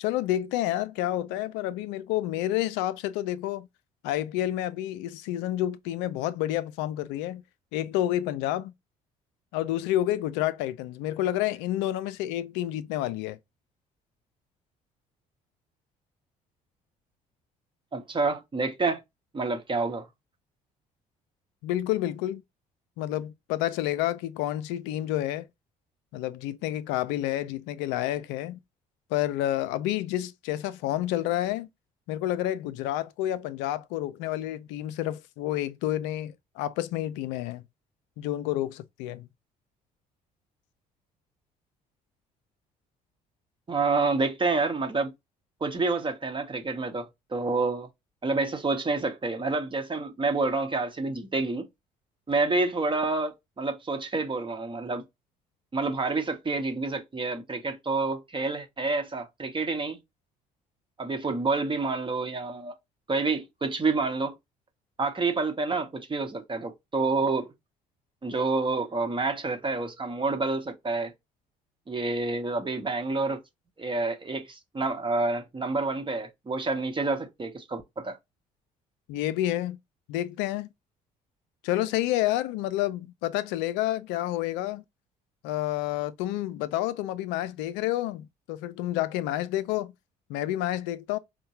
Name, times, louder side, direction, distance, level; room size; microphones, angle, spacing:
voice 1, 0.0-3.7 4.0-7.4 7.7-8.7 9.5-13.4 21.6-22.4 23.0-25.5 26.1-28.6 29.1-31.7 32.1-37.6 38.2-39.3 79.1-79.8 80.1-80.7 81.6-84.8 85.4-89.9 90.3-91.2, left 14 dB, 75° left, 0.4 m, -29 dB
voice 2, 17.9-19.0 19.3-20.1 43.7-45.1 45.6-47.9 48.2-51.7 52.3-55.0 55.7-60.0 61.0-62.7 63.1-64.3 65.0-67.5 68.2-71.1 71.9-73.4 73.8-78.2, right 3 dB, 25° right, 0.9 m, -28 dB
4.4 x 2.2 x 2.8 m
hypercardioid pair, 60°, 18 cm